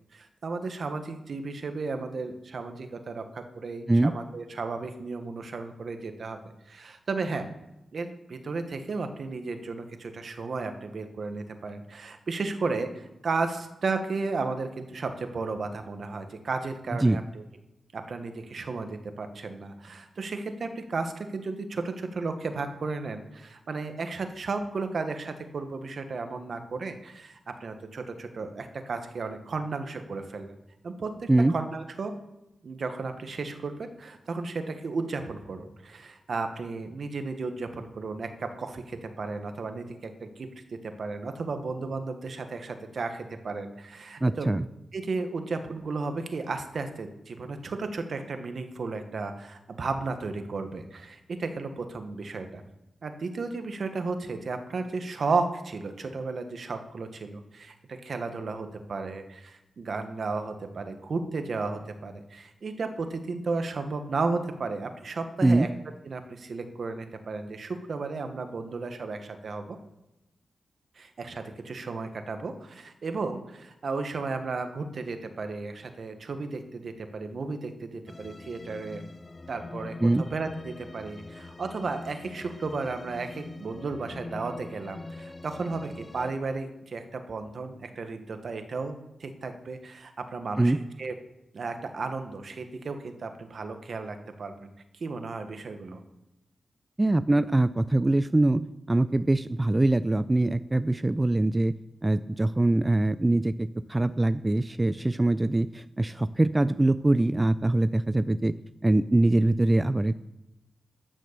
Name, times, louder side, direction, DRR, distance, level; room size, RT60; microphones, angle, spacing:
voice 1, 0.1-6.4 6.7-7.5 7.9-17.4 17.9-30.5 30.8-32.1 32.6-40.5 40.8-44.5 44.9-52.6 53.0-65.7 66.0-69.8 71.0-79.0 79.5-91.1 91.5-94.7 95.0-96.0, right 4 dB, 65° right, 7 dB, 1.4 m, -34 dB
voice 2, 44.2-44.6 65.4-65.7 80.0-80.2 90.6-90.8 97.0-98.6 98.9-101.7 102.0-108.5 108.8-110.1, right 2 dB, 20° right, 13 dB, 0.4 m, -23 dB
sound 1, 78.1-86.3, left 2 dB, 30° left, 0.7 m, -43 dB
12.0 x 6.4 x 6.8 m, 0.92 s
cardioid pair, 65°, 0 cm